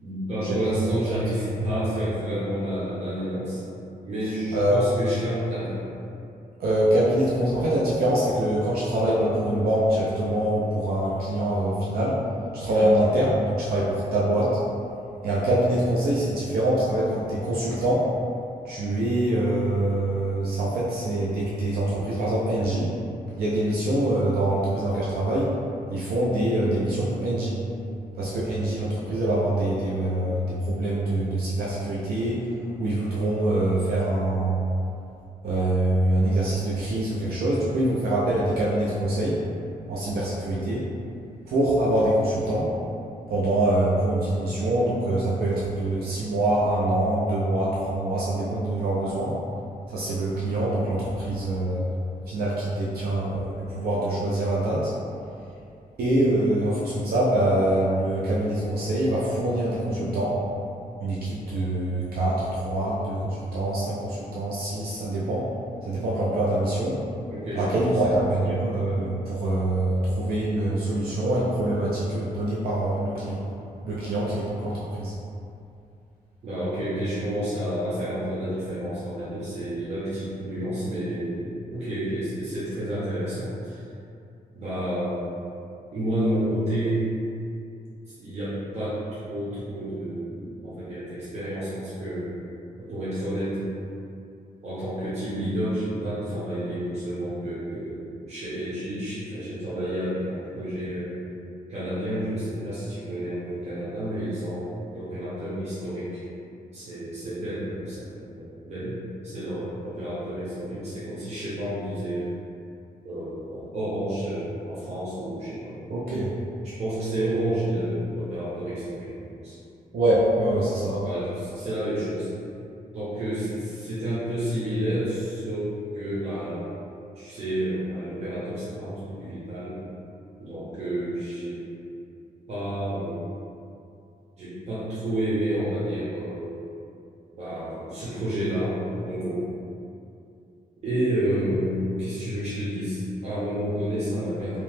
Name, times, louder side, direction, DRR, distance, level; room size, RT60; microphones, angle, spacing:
voice 1, 0.0-3.6 4.0-5.9 12.6-12.8 67.3-68.5 76.4-83.8 84.5-85.2 85.9-87.1 88.2-92.3 92.8-93.6 94.6-101.1 101.7-106.2 106.7-109.0 109.2-112.3 113.0-115.9 116.6-119.5 121.0-121.3 121.5-122.3 122.9-125.7 125.9-126.7 127.1-129.8 130.4-131.6 132.5-133.2 134.4-136.5 137.3-138.8 139.0-139.4 140.8-144.6, right 1 dB, 45° right, -12 dB, 0.7 m, -30 dB
voice 2, 4.5-4.8 6.6-12.3 12.5-14.6 15.2-18.1 18.6-22.9 23.4-25.6 25.9-27.6 28.1-34.6 35.4-39.4 39.9-40.9 41.5-42.7 43.3-49.4 49.9-51.9 52.3-54.9 56.0-60.4 61.0-65.5 65.8-67.0 67.5-73.4 73.8-75.1 115.9-116.3 119.9-121.0, right 1 dB, 85° right, -7 dB, 0.4 m, -24 dB
2.9 x 2.1 x 3.1 m, 2.5 s
wide cardioid pair, 170°, 15 cm